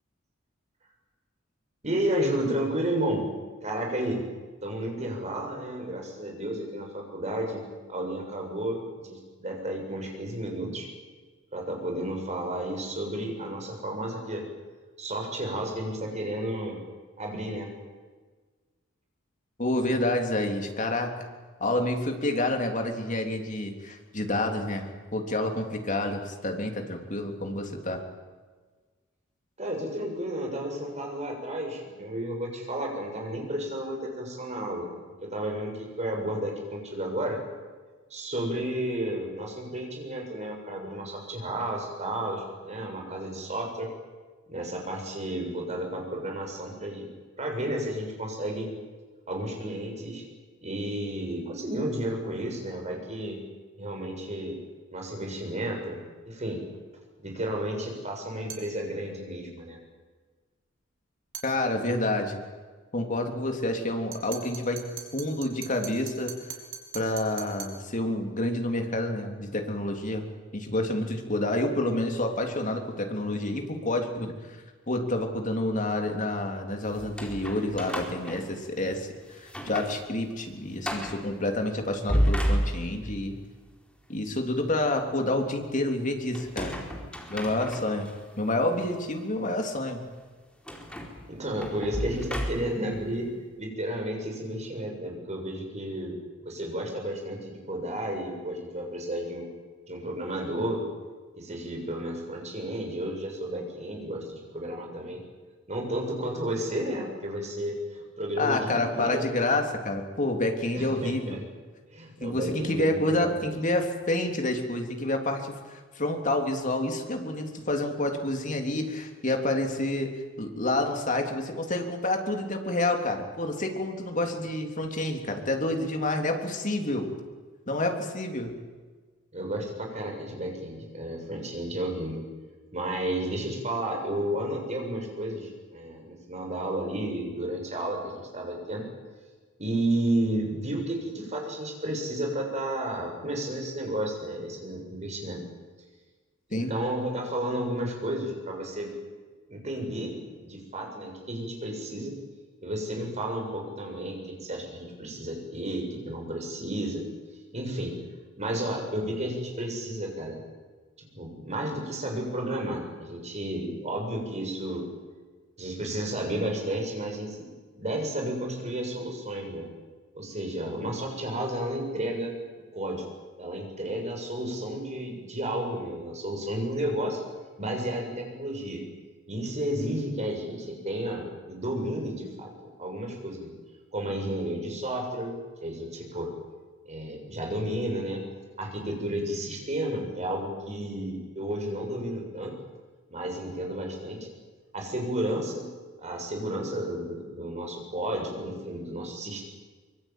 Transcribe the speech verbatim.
E aí, Ângelo, tranquilo, irmão? Caraca aí, estamos no intervalo, né? Graças a Deus, aqui na faculdade, a aulinha acabou, a gente deve estar aí com uns quinze minutos para estar podendo falar aí sobre a nossa famosa aqui, soft house que a gente está querendo abrir, né? Pô, verdade, Isaías. Caraca, a aula meio que foi pegada, né? Agora de engenharia de, de dados, né? Pô, que aula complicada. Você tá bem? Tá tranquilo? Como você tá? Cara, eu tô tranquilo, né? Eu tava sentado lá atrás, eu, eu vou te falar, cara, eu não tava nem prestando muita atenção na aula. Eu tava vendo o que que eu ia abordar aqui contigo agora, sobre nosso empreendimento, né? Para abrir uma soft house e tal, né? Uma casa de software, nessa parte voltada para programação, para ver, né, se a gente consegue alguns clientes e conseguir um dinheiro com isso, né? Vai que realmente nosso investimento, enfim, literalmente faça uma empresa grande mesmo, né? Cara, verdade. Concordo com você. Acho que é um, algo que a gente vai fundo de cabeça para ser um grande no mercado, né, de tecnologia. A gente gosta muito de codar. Eu, pelo menos, sou apaixonado por tecnologia e por código, né? Pô, eu tava codando na área, na, nas aulas anteriores lá, H T M L, C S S, JavaScript, e assim, sou completamente apaixonado pelo front-end e, e isso tudo para codar o dia inteiro e ver disso, cara. Meu maior sonho. Meu maior objetivo e meu maior sonho. Então, é por isso que a gente está querendo abrir literalmente esse investimento, né? Porque eu vejo que você gosta bastante de codar e pô, a gente vai precisar de um, de um programador que seja pelo menos front-end. Eu já sou back-end, gosto de programar também. Não tanto quanto você, né? Porque você programa Ah, cara, para de de. graça, cara. Pô, o back-end é horrível. E O você tem que ver a back-end. coisa, tem que ver a frente das coisas, tem que ver a parte frontal, visual. Isso que é bonito, tu fazer um códigozinho ali e aparecer lá no site. Você consegue comprar tudo em tempo real, cara. Pô, não sei como tu não gosta de front-end, cara. Tu é doido demais, não é possível. Não é possível. Eu gosto pra caraca de back-end, cara. Front-end é horrível. Mas deixa eu te falar, eu anotei algumas coisas, né, no final da aula ali, durante a aula que a gente estava tendo, e vi o que, que de fato a gente precisa para estar começando esse negócio, né, esse investimento. Então, Sim. eu vou estar falando algumas coisas para você entender de fato, né, o que, que a gente precisa, e você me fala um pouco também o que, que você acha que a gente precisa ter, o que, que não precisa, enfim. Mas, ó, eu vi que a gente precisa, cara, tipo, mais do que saber programar. A gente, óbvio que isso a gente precisa saber bastante, mas a gente deve saber construir as soluções, né? Ou seja, uma soft house ela não entrega o código, ela entrega a solução de, de algo mesmo, a solução de um negócio baseado em tecnologia. E isso exige que a gente tenha e domine de fato algumas coisas, como a engenharia de software, que a gente pô, é, já domina, né? Arquitetura de sistema é algo que eu hoje não domino tanto, mas entendo bastante. A segurança, a segurança do, do nosso código, enfim, do nosso sistema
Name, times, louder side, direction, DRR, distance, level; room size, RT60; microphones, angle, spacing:
voice 1, 1.8-3.3 3.6-4.2 4.6-7.6 7.9-10.9 11.5-14.5 15.0-16.8 17.2-17.7 29.6-34.9 35.2-37.4 38.1-43.9 44.5-47.1 47.4-48.7 49.3-50.2 50.6-53.4 53.8-54.6 54.9-56.0 56.2-56.6 57.2-59.8 91.3-93.3 93.6-96.1 96.4-99.5 99.9-100.8 101.4-105.2 105.7-109.2 110.7-111.4 111.9-113.6 129.3-132.2 132.7-138.8 139.6-145.4 146.5-148.9 149.5-152.1 152.6-157.0 157.5-157.9 158.4-160.4 161.1-164.8 165.6-167.4 167.8-169.7 170.1-172.3 172.7-173.0 173.4-177.2 177.6-178.8 179.3-183.5 183.9-185.3 185.6-186.3 186.8-188.2 188.6-192.5 193.1-194.3 194.7-195.7 196.0-199.4, right 1 dB, 35° right, 1 dB, 7.0 m, -32 dB
voice 2, 19.6-21.1 21.6-28.0 61.4-62.4 62.9-66.4 66.9-70.2 70.5-74.6 74.9-79.1 79.4-83.4 84.1-86.8 87.3-88.1 88.4-90.1 108.4-111.4 112.2-120.1 120.4-127.1 127.7-128.5 146.5-146.7, left 1 dB, 40° left, 4 dB, 3.6 m, -28 dB
sound 1, 58.5-58.8 61.3-61.6 64.1-67.8, right 7 dB, 75° right, 4.4 m, -41 dB
sound 2, 76.9-79.0 79.4-80.0 80.3-80.4 80.8-81.2 81.9-83.2 86.3-88.1 88.8-88.9 90.7-92.9, equal, 5° left, 4.3 m, -31 dB
24.0 x 24.0 x 9.3 m, 1.4 s
head